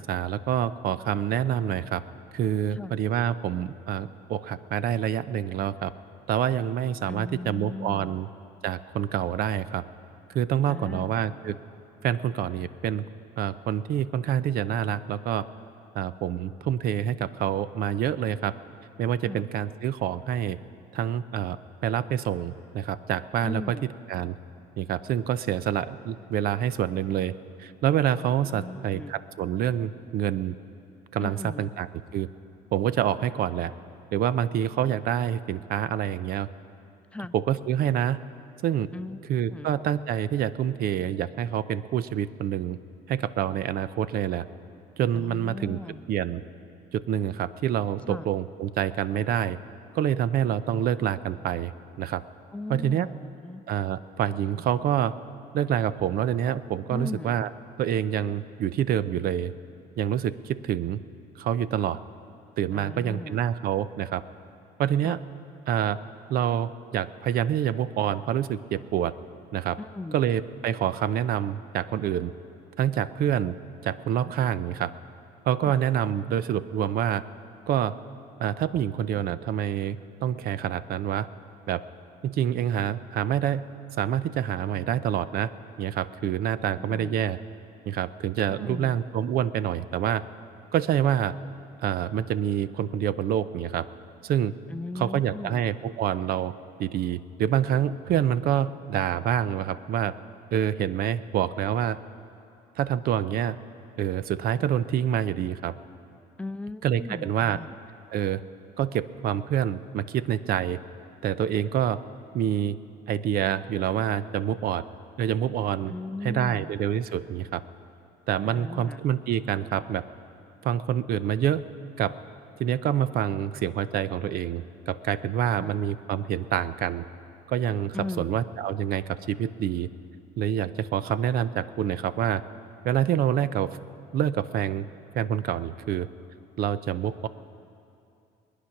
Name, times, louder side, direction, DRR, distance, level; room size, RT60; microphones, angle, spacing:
voice 1, 0.1-2.0 2.3-5.9 6.3-8.3 8.6-9.8 10.3-11.5 12.0-13.0 13.4-15.4 15.9-18.5 19.0-20.6 20.9-21.6 21.8-23.8 24.1-24.4 24.8-27.3 27.6-30.6 31.1-32.3 32.7-33.7 34.1-36.5 37.3-38.2 38.6-38.9 39.3-42.8 43.1-44.4 45.0-45.8 46.1-46.4 46.9-49.6 49.9-51.7 52.0-52.2 52.7-53.1 53.7-55.2 55.5-57.5 57.8-59.5 60.0-61.0 61.4-62.0 62.6-64.2 64.8-65.2 65.7-66.0 66.3-69.1 69.5-69.8 70.1-72.3 72.8-73.6 73.8-74.9 75.5-77.2 77.7-78.0 78.4-81.3 81.7-81.8 82.2-83.7 84.0-85.5 85.8-87.4 87.9-90.2 90.7-91.3 91.8-93.9 94.2-94.5 95.0-96.5 96.8-100.1 100.5-102.0 102.8-103.6 104.0-105.7 106.8-107.6 108.1-108.4 108.8-110.8 111.2-112.0 112.3-112.8 113.1-114.8 115.2-115.9 116.2-117.6 118.3-120.0 120.6-121.6 122.0-122.2 122.6-127.0 127.5-129.9 130.4-132.4 132.8-133.8 134.1-134.9 135.1-136.1 136.6-137.3, right 10 dB, 60° right, 16 dB, 0.5 m, -27 dB
voice 2, 7.1-8.2 10.7-11.2 19.2-19.5 23.4-23.9 28.2-29.2 31.2-31.7 37.1-37.4 38.9-39.2 39.5-39.8 45.1-46.1 48.1-48.3 52.5-53.6 56.9-57.4 62.7-63.4 65.0-65.2 69.8-70.3 75.6-75.8 86.8-87.2 88.5-89.0 94.7-95.7 106.4-107.8 115.9-116.7 118.4-119.1 125.6-125.8 127.9-128.4, left 2 dB, 5° left, 14 dB, 0.3 m, -37 dB
22.0 x 9.9 x 5.9 m, 2.6 s
cardioid pair, 110°, 17 cm